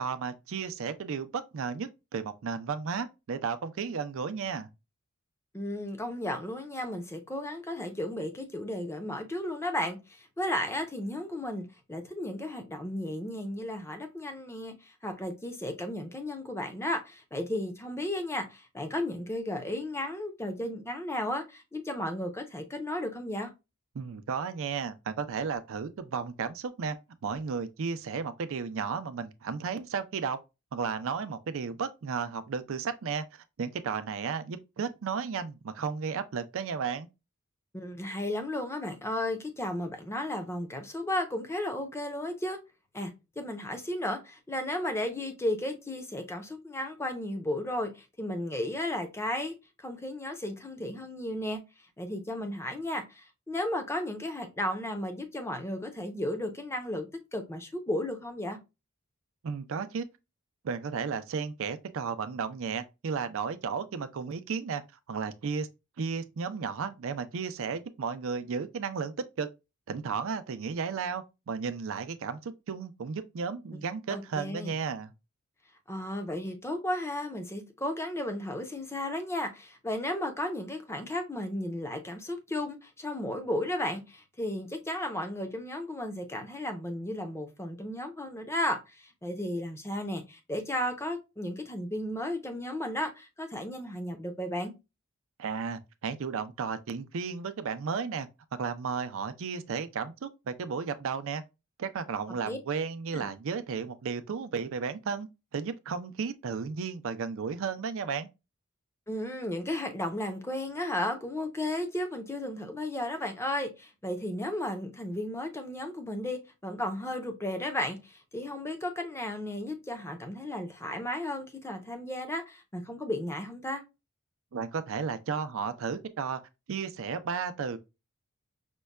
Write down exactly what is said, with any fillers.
trò mà chia sẻ cái điều bất ngờ nhất về một nền văn hóa để tạo không khí gần gũi nha. Ừm, công nhận luôn đó nha, mình sẽ cố gắng có thể chuẩn bị cái chủ đề gợi mở trước luôn đó bạn. Với lại á, thì nhóm của mình lại thích những cái hoạt động nhẹ nhàng như là hỏi đáp nhanh nè, hoặc là chia sẻ cảm nhận cá nhân của bạn đó. Vậy thì không biết á nha, bạn có những cái gợi ý ngắn, trò chơi ngắn nào á, giúp cho mọi người có thể kết nối được không vậy? Ừm, có nha, bạn có thể là thử cái vòng cảm xúc nè, mỗi người chia sẻ một cái điều nhỏ mà mình cảm thấy sau khi đọc, hoặc là nói một cái điều bất ngờ học được từ sách nè. Những cái trò này á giúp kết nối nhanh mà không gây áp lực đó nha bạn. Ừm, hay lắm luôn á bạn ơi, cái trò mà bạn nói là vòng cảm xúc á, cũng khá là ok luôn á chứ. À, cho mình hỏi xíu nữa là nếu mà để duy trì cái chia sẻ cảm xúc ngắn qua nhiều buổi rồi, thì mình nghĩ á là cái không khí nhóm sẽ thân thiện hơn nhiều nè. Vậy thì cho mình hỏi nha, nếu mà có những cái hoạt động nào mà giúp cho mọi người có thể giữ được cái năng lượng tích cực mà suốt buổi được không vậy? Ừm, có chứ. Bạn có thể là xen kẽ cái trò vận động nhẹ như là đổi chỗ khi mà cùng ý kiến nè, hoặc là chia chia nhóm nhỏ để mà chia sẻ giúp mọi người giữ cái năng lượng tích cực. Thỉnh thoảng á, thì nghỉ giải lao và nhìn lại cái cảm xúc chung cũng giúp nhóm Ừm, gắn kết ô hơn đó nha. Ờ, vậy thì tốt quá ha, mình sẽ cố gắng để mình thử xem sao đó nha. Vậy nếu mà có những cái khoảnh khắc mà nhìn lại cảm xúc chung sau mỗi buổi đó bạn, thì chắc chắn là mọi người trong nhóm của mình sẽ cảm thấy là mình như là một phần trong nhóm hơn nữa đó. Vậy thì làm sao nè, để cho có những cái thành viên mới ở trong nhóm mình đó, có thể nhanh hòa nhập được vậy bạn? À, hãy chủ động trò chuyện riêng với cái bạn mới nè, hoặc là mời họ chia sẻ cái cảm xúc về cái buổi gặp đầu nè. Các hoạt động Hợp lý. làm quen như là giới thiệu một điều thú vị về bản thân sẽ giúp không khí tự nhiên và gần gũi hơn đó nha bạn. Ừm, những cái hoạt động làm quen á hả? Cũng ok chứ, mình chưa từng thử bao giờ đó bạn ơi. Vậy thì nếu mà thành viên mới trong nhóm của mình đi, vẫn còn hơi rụt rè đó bạn, thì không biết có cách nào nè giúp cho họ cảm thấy là thoải mái hơn khi mà tham gia đó, mà không có bị ngại không ta? Bạn có thể là cho họ thử cái trò chia sẻ ba từ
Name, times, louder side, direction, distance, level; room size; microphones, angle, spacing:
voice 1, 0.0-4.7 23.9-27.0 27.2-30.4 30.7-33.2 33.6-37.1 59.4-60.1 60.6-64.8 65.1-65.7 66.0-69.5 69.9-75.1 95.4-98.3 98.6-101.4 101.8-105.3 105.5-108.3 124.5-126.4 126.7-127.8, right 5 dB, 65° right, 0.4 m, -34 dB
voice 2, 5.5-23.5 37.7-42.6 42.9-51.6 52.0-58.6 73.7-73.8 74.1-74.7 75.9-94.7 102.4-102.6 103.1-103.3 109.1-123.8, left 1 dB, 10° left, 0.6 m, -34 dB
5.2 x 2.2 x 2.2 m
head